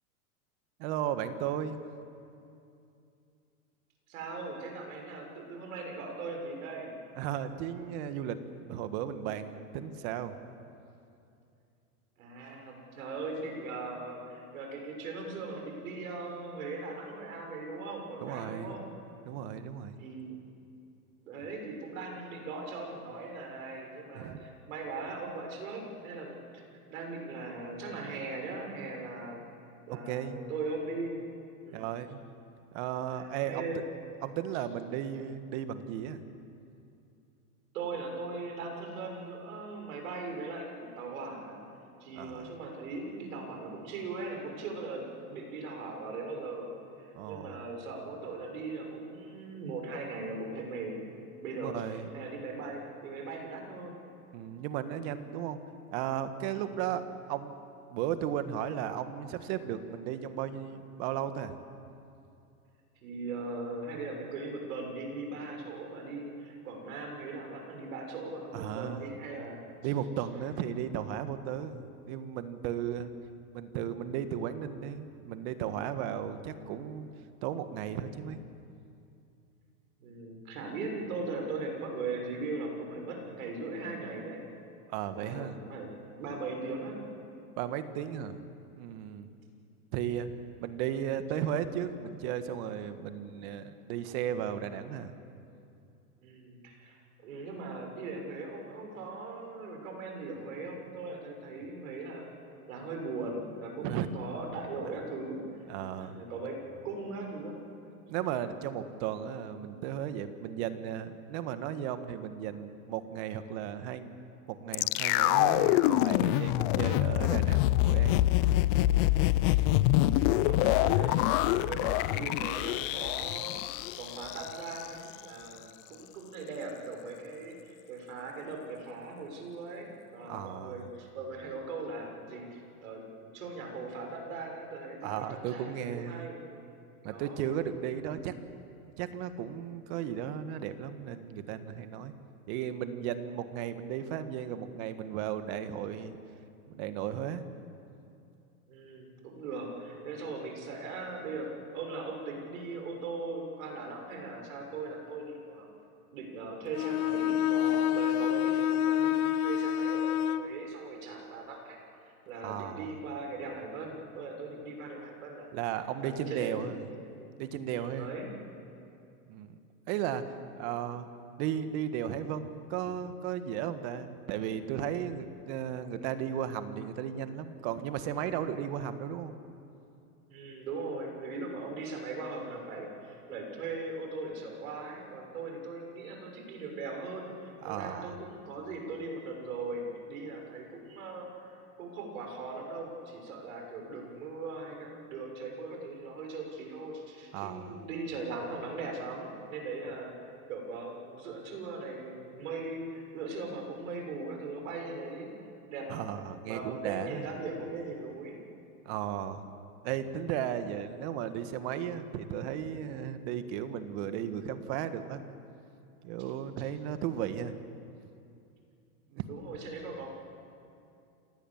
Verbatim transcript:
Hello bạn tôi. Sao? Trên dạo này nào tự dưng hôm nay lại gọi tôi làm gì đây? à, chuyến ờ, du lịch hồi bữa mình bàn tính sao? À, trời ơi, định ờ, ờ, cái cái chuyến hôm xưa mà định đi ờ, Huế, Đà Nẵng, Hội An đấy đúng không? Một Đúng cả đúng rồi, không? đúng rồi, đúng rồi. Thì đấy thì cũng đang định gọi cho ông để nói này, nhưng mà may quá ông gọi trước nên là đang định là chắc là hè nhá, hè là Ok, là tôi ông đi. Ừ. rồi. Ờ, À, ê, ông tính thế ông tính là mình đi đi bằng gì á? tôi là tôi đang phân vân giữa máy bay với lại tàu hỏa, thì nói Ờ, chung là thấy đi tàu hỏa nó cũng chill ấy, cũng chưa bao giờ định đi tàu hỏa vào đấy bao giờ, ồ, nhưng mà sợ mỗi tội là đi là cũng một hai ngày là cũng thấy mệt bây đúng giờ, rồi. hay là đi máy bay, đi máy bay thì đắt hơn. Ừ, nhưng mà nó nhanh đúng không? À, cái lúc đó ông bữa tôi quên hỏi là ông sắp xếp được mình đi trong bao nhiêu bao lâu ta? Thì ờ, hay là cứ đi vần vần đi đi ba chỗ mà đi Quảng Nam Huế Đà Nẵng là đi ba chỗ mà vần À, vần đi, hay là đi một tuần nữa thì đi tàu hỏa vô tư. Đi mình từ mình từ mình đi từ Quảng Ninh đi, mình đi tàu hỏa vào chắc cũng tốn một ngày thôi chứ mấy. ừ, chả biết, tôi tôi tôi thấy mọi người review là cũng phải mất ngày rưỡi hai ngày đấy, Ờ vậy là ha, cũng phải ba mấy tiếng á. ba mấy tiếng hả? Ừm, thì ờ, mình đi ờ, tới Huế trước mình chơi xong rồi mình ờ, đi xe vào Đà Nẵng à. Ừ. Ừ, nhưng mà đi đến Huế ông ông có comment gì ở Huế không? Tôi là thấy thấy Huế là là hơi buồn, là cũng không có đại lộ các thứ, Ờ, có mấy cung các thứ á. nếu mà trong một tuần á, mình tới Huế vậy mình dành ờ, nếu mà nói với ông thì mình dành một ngày hoặc là hai một ngày hoặc hai ngày ở Huế, hai ngày thì mình chơi ở Đà Nẵng, Hội An. Huế thì tôi thấy là cũng có có phá Tam Giang ấy, là cũng cũng đầy đẹp, kiểu mấy cái cái phá cái đập cái phá hồi xưa ấy, và mọi Ờ, người mọi người hay có câu là gì, ờ, chuông nhạc Hồ phá Tam Giang ấy, tôi thấy mấy cái ờ, tâm tôi cũng trạng cũng nghe hay mà tôi đó. chưa có được đi cái đó, chắc chắc nó cũng có gì đó nó đẹp lắm nên người ta hay nói. Vậy thì mình dành một ngày mình đi Phá Âm Giang rồi một ngày mình vào đại hội đại nội Huế. Ừ, cũng được. Thế xong rồi mình sẽ, bây giờ ông là ông tính đi ô tô qua Đà Nẵng hay là sao? Tôi là tôi định ờ, định ờ, thuê xe máy, có mấy có mấy cái dịch vụ là đi đi thuê xe máy ở Huế xong rồi trả Đà Nẵng ấy, là định đi À, qua cái đèo Hải Vân. Tôi là tôi định đi qua đèo Hải Vân này, là ông đi là trên trên đèo hả? đấy. Đi trên đèo Ừ, hay đấy. ừ. Ấy là ờ, đi đi đèo Hải Vân có có dễ không ta? Tại vì tôi thấy ờ, người ta đi qua hầm thì người ta đi nhanh lắm, còn nhưng mà xe máy đâu được đi qua hầm đâu đúng không? Ừ, đúng rồi, ví dụ mà ông đi xe máy qua hầm là phải phải thuê ô tô để chở qua ấy, còn tôi thì tôi nghĩ là tôi thích đi đường đèo hơn. Thực ra tôi À, cũng có dịp tôi đi một lần rồi, mình đi là thấy cũng ờ, cũng không quá khó lắm đâu, chỉ sợ là kiểu đừng mưa hay các đường trời mưa các thứ thì nó hơi trơn một tí thôi, chứ à, đi trời nắng là nắng đẹp lắm, nên đấy là kiểu vào giữa trưa này, mây giữa trưa mà cũng mây mù các thứ nó bay trên đấy đẹp lắm, à, nghe mà cũng bên nhìn đã. ra biển cũng bên nhìn núi. Ờ, đây tính ra giờ nếu mà đi xe máy á, thì tôi thấy ờ, đi kiểu mình vừa đi vừa khám phá được á, kiểu thấy nó thú vị ha. Đúng rồi, trên đấy còn có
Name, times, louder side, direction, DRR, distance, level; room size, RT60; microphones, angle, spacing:
voice 1, 0.8-1.8 7.2-10.4 18.2-18.8 19.3-20.0 24.2-24.4 30.1-30.4 31.7-32.2 32.7-33.7 34.2-36.2 42.2-42.5 47.1-47.6 51.6-52.1 54.3-55.6 55.9-57.5 57.9-61.6 68.5-69.0 69.8-73.1 73.5-77.1 77.4-78.4 84.9-85.6 87.6-88.4 88.7-89.3 89.9-90.3 90.6-95.1 103.8-104.1 105.7-106.2 108.1-114.1 114.5-118.2 130.2-130.8 135.0-136.3 137.0-138.6 139.0-142.1 142.5-146.2 146.7-147.4 162.4-162.9 165.5-166.8 167.4-168.1 169.3-169.6 169.9-170.2 170.6-171.1 171.4-179.4 187.6-188.2 197.3-197.8 205.9-207.2 208.8-209.4 209.8-215.2 216.0-217.5 219.1-219.2, right 10 dB, 45° right, 10 dB, 1.7 m, -35 dB
voice 2, 4.1-6.9 12.2-18.9 20.0-20.4 21.2-26.6 26.9-29.4 29.9-31.2 31.6-32.0 33.1-33.8 37.7-41.6 42.0-46.7 47.0-50.9 51.4-54.0 56.5-56.7 63.0-69.9 80.0-84.4 85.1-87.0 96.2-102.3 102.7-105.7 106.0-106.6 106.8-107.6 119.4-119.5 120.2-136.4 137.0-137.4 148.7-155.7 156.1-165.6 166.0-166.7 167.7-168.3 180.3-200.1 200.5-205.3 205.7-206.1 206.5-208.4 219.3-220.1, right 3 dB, 65° right, 2 dB, 6.5 m, -39 dB
sound 1, 114.7-124.9 125.1-125.2, left 16 dB, 40° left, 0.6 m, -26 dB
Bowed string instrument, 156.7-160.5, left 10 dB, 70° left, 1.2 m, -28 dB
27.0 x 19.0 x 7.4 m, 2.6 s
hypercardioid pair, 130°, 45 cm